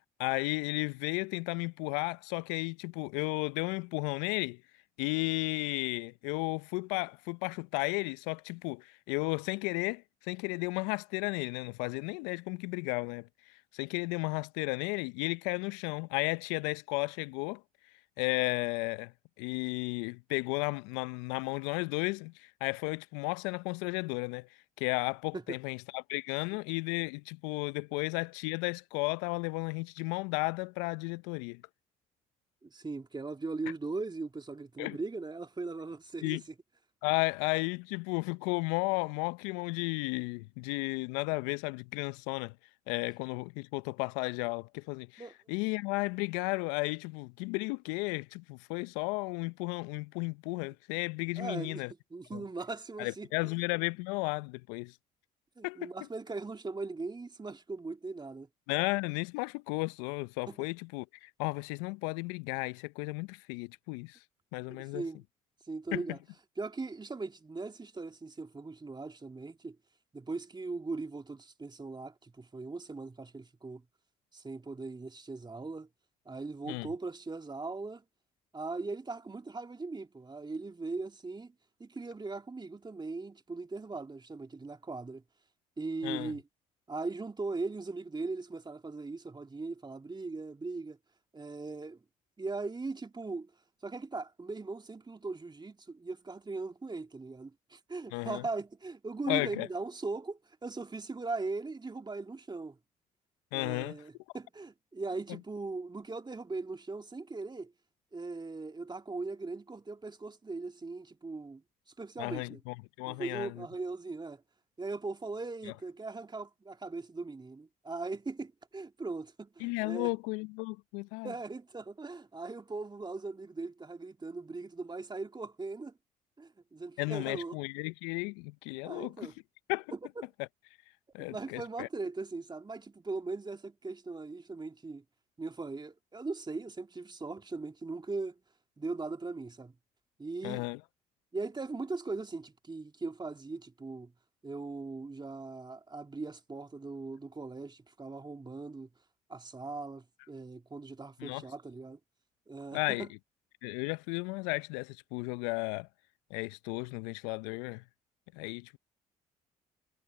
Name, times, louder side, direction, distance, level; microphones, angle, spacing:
voice 1, 0.0-4.6 5.0-13.3 13.7-17.6 18.2-19.1 19.4-24.5 24.8-31.6 34.8-35.0 36.2-36.4 37.0-42.5 42.9-51.9 52.3-52.4 53.0-54.9 55.6-55.9 58.7-64.2 64.5-65.0 65.9-66.0 76.7-76.9 86.0-86.3 98.1-98.4 99.3-99.7 103.5-104.0 105.3-105.4 112.2-113.5 119.6-121.3 127.0-129.3 129.7-129.9 131.1-131.9 140.4-140.8 151.2-151.4 152.7-153.1 153.6-155.9 156.3-157.8 158.3-158.8, left 28 dB, 75° left, 0.8 m, -34 dB
voice 2, 32.6-36.4 45.2-45.3 51.4-51.8 52.1-53.3 55.6-58.5 60.5-60.6 64.7-65.2 65.7-66.2 66.6-69.8 70.1-73.8 74.3-75.9 76.3-78.0 78.5-81.5 81.8-85.2 85.8-86.4 86.9-91.0 91.3-92.0 92.4-93.5 93.8-102.8 103.5-107.7 108.1-111.6 112.0-112.6 113.1-114.4 114.8-120.1 121.2-125.9 126.4-127.6 128.8-129.3 129.9-130.0 131.3-135.0 135.4-138.3 138.8-139.7 140.2-140.6 141.3-144.1 144.4-148.9 149.3-152.0 152.5-153.1, right 3 dB, 25° right, 2.2 m, -39 dB
hypercardioid pair, 50°, 19 cm